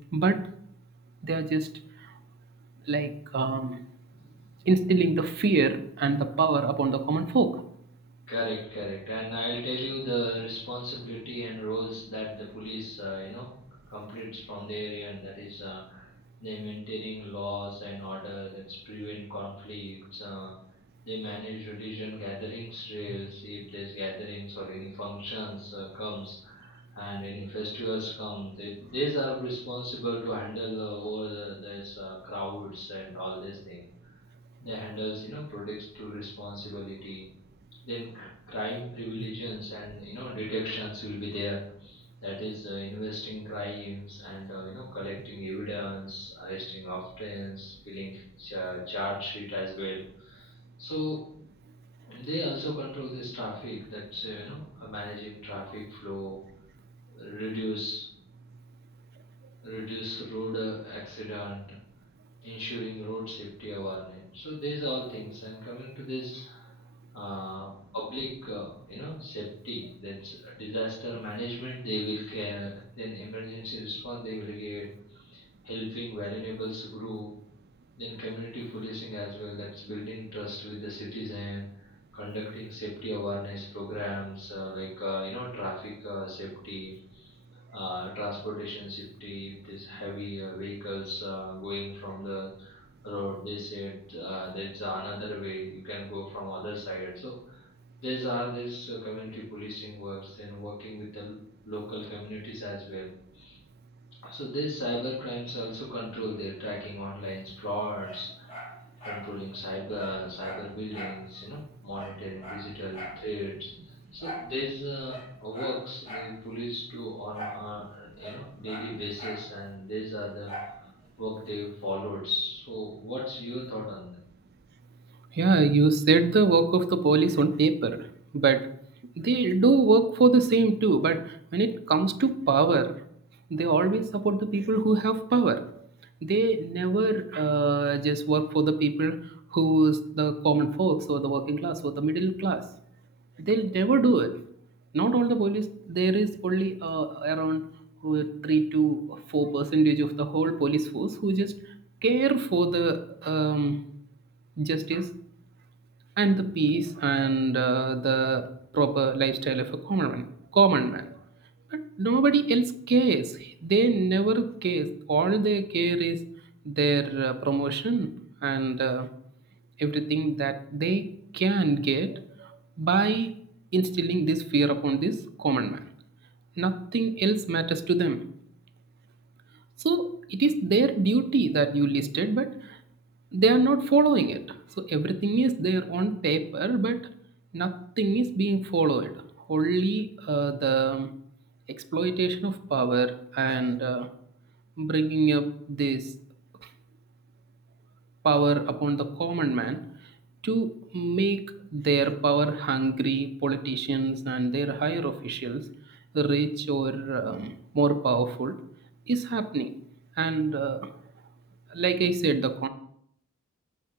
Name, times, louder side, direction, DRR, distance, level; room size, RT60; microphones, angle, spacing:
voice 1, 0.1-0.5 1.2-1.7 2.9-3.8 4.7-7.6 125.3-128.1 128.3-128.6 129.2-132.9 133.5-135.6 136.2-139.2 139.5-142.6 143.4-144.3 144.9-147.6 148.0-151.5 152.0-153.8 154.6-155.1 156.2-158.5 158.7-160.3 160.5-161.1 161.7-166.2 166.6-168.1 168.4-169.1 169.8-172.5 172.8-173.3 173.7-175.8 176.6-178.2 179.8-182.8 183.3-184.4 184.9-187.0 187.5-189.1 189.5-191.1 191.9-194.1 194.8-196.1 198.2-199.8 200.4-201.4 201.7-205.6 206.1-208.6 209.1-209.7 210.2-210.9 211.7-212.7, right 4 dB, 50° right, 10 dB, 0.5 m, -25 dB
voice 2, 8.3-13.5 13.9-16.1 16.4-20.6 21.0-33.8 34.6-37.3 37.8-51.2 52.1-56.4 57.1-58.0 59.6-61.8 62.4-66.7 67.1-77.3 78.0-81.9 82.1-87.4 87.7-97.6 98.0-101.3 101.6-103.6 104.2-108.6 109.0-120.9 121.2-124.2, equal, 70° left, -6 dB, 1.7 m, -36 dB
Dog, 108.0-109.3 109.6-109.7 109.9-111.2 111.6-111.7 111.9-113.2 114.2-114.5 115.0-116.4 117.3-117.7 117.9-119.5 120.5-120.8 121.3-121.4, equal, 30° left, 1.8 m, -41 dB
7.2 x 3.5 x 5.6 m, 0.67 s
head